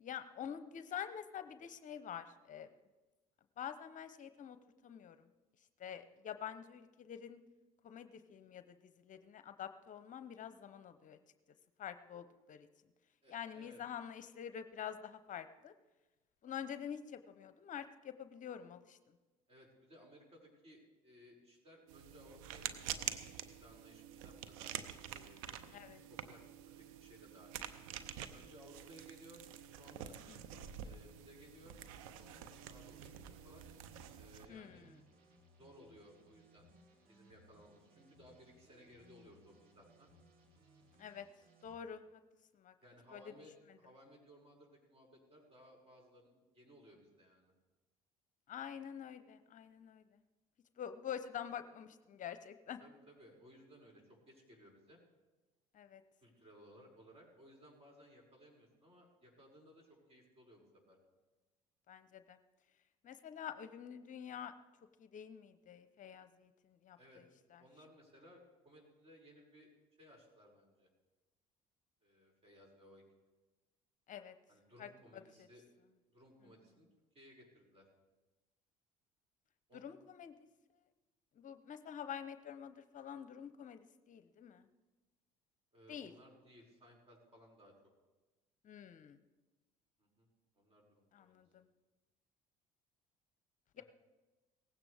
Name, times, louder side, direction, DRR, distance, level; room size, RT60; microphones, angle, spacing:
voice 1, 0.0-2.7 3.6-4.6 4.8-5.2 5.8-7.4 7.8-8.6 9.0-11.2 11.8-12.7 13.3-15.7 16.4-19.0 25.7-26.0 30.3-30.4 34.5-34.9 41.0-41.3 41.6-42.2 42.6-42.7 43.1-43.2 48.5-50.0 50.8-52.8 55.7-56.0 61.9-62.4 63.0-64.5 65.0-67.2 67.5-67.6 74.1-74.3 74.8-75.2 79.7-80.4 81.4-84.6 85.9-86.1 88.6-89.2 91.1-91.7, left 8 dB, 45° left, 11 dB, 0.7 m, -47 dB
voice 2, 13.2-13.8 19.5-25.8 26.1-27.6 28.3-29.4 29.8-30.2 30.8-31.8 32.2-33.6 34.2-34.9 35.6-36.7 37.0-40.1 42.8-47.5 52.8-55.0 56.2-61.0 67.0-67.2 67.6-69.7 70.0-70.9 72.0-73.0 74.5-75.6 76.1-76.9 77.1-77.9 79.7-79.8 85.7-87.7 90.0-90.3 90.5-91.4 93.8-93.9, equal, 35° right, 0 dB, 5.9 m, -61 dB
sound 1, 21.9-34.5, right 10 dB, 75° right, 0.8 m, -47 dB
sound 2, 32.2-41.8, right 1 dB, 60° right, 2.9 m, -66 dB
18.0 x 16.0 x 3.5 m, 1.2 s
hypercardioid pair, 60°, 18 cm